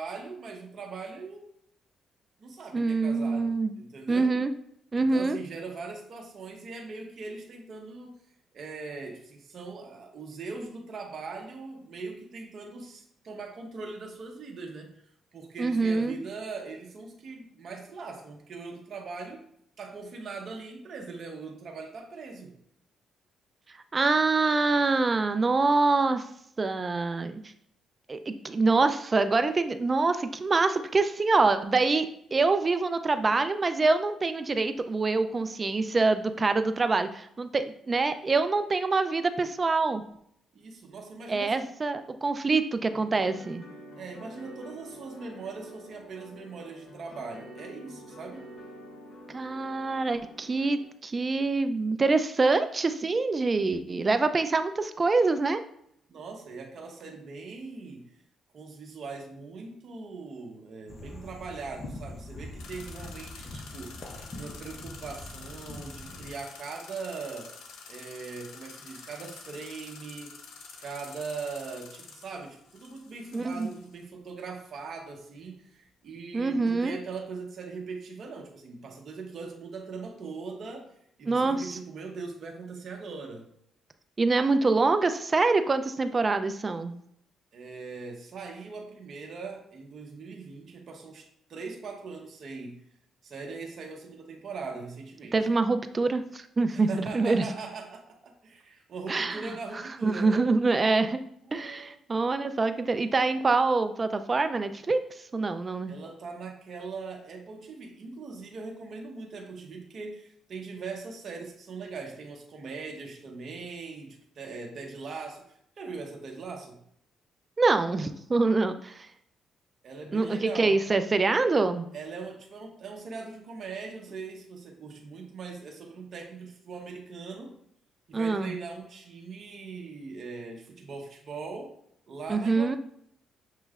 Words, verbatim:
trabalho, mas no trabalho ele não sabe que é casado, Hum, entendeu? uhum, Então, assim, uhum. gera várias situações e é meio que eles tentando. É, tipo assim, são ah, os erros do trabalho meio que tentando s- tomar controle das suas vidas, né? Porque eles têm a Uhum. vida, eles são os que mais se lascam, porque o eu do trabalho tá confinado ali em empresa, ele, é- o eu do trabalho tá preso. Ah, nossa! E- que- Nossa, agora eu entendi. Nossa, que massa, porque assim, ó, daí eu vivo no trabalho, mas eu não tenho direito, o eu, consciência do cara do trabalho, não tem, né? Eu não tenho uma vida pessoal. Isso, nossa, imagina É se. essa o conflito que acontece. É, imagina todas as suas memórias fossem apenas memórias de trabalho. É isso, sabe? Cara, que, que interessante, sim, de leva a pensar muitas coisas, né? Nossa, e aquela série bem com os visuais muito é, bem trabalhados, sabe? Você vê que teve realmente, tipo, uma preocupação de criar cada, é, como é que se diz? Cada frame, cada, tipo, sabe? Tipo, tudo muito bem filmado, muito Uhum. bem fotografado, assim. E não tem Uhum. aquela coisa de série repetitiva, não. Tipo assim, passa dois episódios, muda a trama toda, e você fica Nossa. tipo, meu Deus, o que vai acontecer agora? E não é muito longa essa série? Quantas temporadas são? É, saiu a primeira em dois mil e vinte, aí passou uns três quatro anos sem série, aí saiu a segunda temporada Teve recentemente. uma ruptura entre a primeira. Uma ruptura na ruptura, né? É. Olha só que inter... E tá em qual plataforma? Netflix? Ou não, não, né? Ela tá naquela Apple T V. Inclusive, eu recomendo muito a Apple T V porque tem diversas séries que são legais. Tem umas comédias também, tipo Te- é, Ted Lasso. Já viu essa Ted Lasso? Não, não. Ela é bem Não, o que que é isso? legal. É seriado? Ela é, uma, tipo, é, um, é um seriado de comédia, não sei se você curte muito, mas é sobre um técnico de futebol americano que vai Ah, treinar um time é, de futebol, futebol, lá na Inglaterra. uhum.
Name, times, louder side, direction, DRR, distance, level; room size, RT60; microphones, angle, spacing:
voice 1, 0.0-1.4 2.4-4.3 4.9-8.2 8.5-19.4 19.8-22.6 40.5-41.7 44.0-48.5 56.1-58.1 58.5-64.1 64.3-67.5 67.9-70.4 70.8-83.5 87.5-92.8 93.2-95.5 96.7-100.5 101.5-102.0 105.9-116.8 119.8-120.8 121.9-127.6 128.1-131.8 132.1-132.8, right 4 dB, 55° right, 1 dB, 0.7 m, -41 dB
voice 2, 2.7-3.7 4.1-4.5 4.9-5.4 15.6-16.1 23.9-26.2 26.6-27.4 28.1-28.2 28.4-32.1 32.3-40.0 41.3-43.6 49.3-55.6 73.3-73.7 76.3-77.0 81.3-81.8 84.2-87.0 95.3-96.9 97.1-97.4 99.1-99.5 100.0-101.2 101.5-105.0 105.3-105.9 117.6-119.1 120.1-121.9 128.1-128.5 132.3-132.8, right 3 dB, 30° right, 10 dB, 0.4 m, -25 dB
sound 1, 42.9-50.8, equal, 60° left, 1.1 m, -47 dB
sound 2, 60.9-66.3, left 1 dB, 40° left, 0.6 m, -43 dB
sound 3, 62.6-74.0, left 5 dB, 85° left, 0.7 m, -48 dB
6.4 x 3.0 x 2.4 m, 0.69 s
cardioid pair, 90°, 0 cm